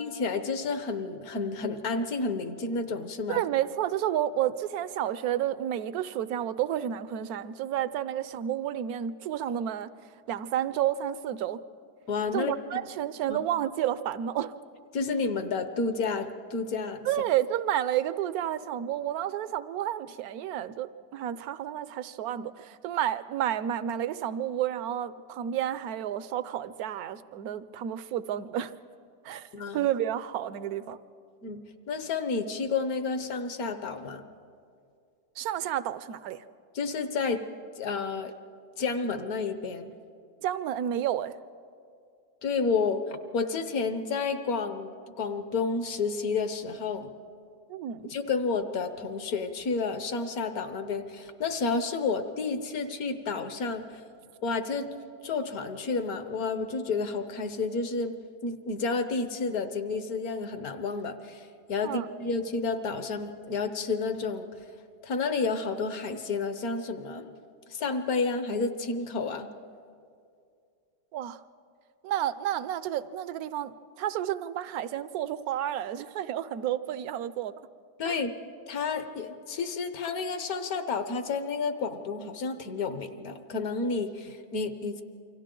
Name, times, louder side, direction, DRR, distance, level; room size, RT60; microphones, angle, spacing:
voice 1, 0.0-3.5 12.1-12.5 13.3-13.4 14.9-17.0 29.5-29.9 31.4-34.2 36.7-37.4 37.8-38.3 38.8-39.9 42.4-44.9 45.2-47.1 48.0-53.9 54.4-54.9 55.2-58.1 58.4-64.5 65.0-67.3 67.7-69.5 78.0-78.3 78.7-85.0, left 4 dB, 65° left, 9 dB, 1.4 m, -30 dB
voice 2, 3.3-9.9 10.3-11.6 12.3-14.5 17.0-28.7 29.2-29.5 29.7-31.0 35.4-36.4 40.4-41.3 47.7-48.1 61.8-62.1 71.1-71.4 72.0-77.5 78.0-78.2, right 11 dB, 70° right, 15 dB, 1.1 m, -31 dB
28.0 x 24.5 x 3.8 m, 2.4 s
omnidirectional pair, 1.8 m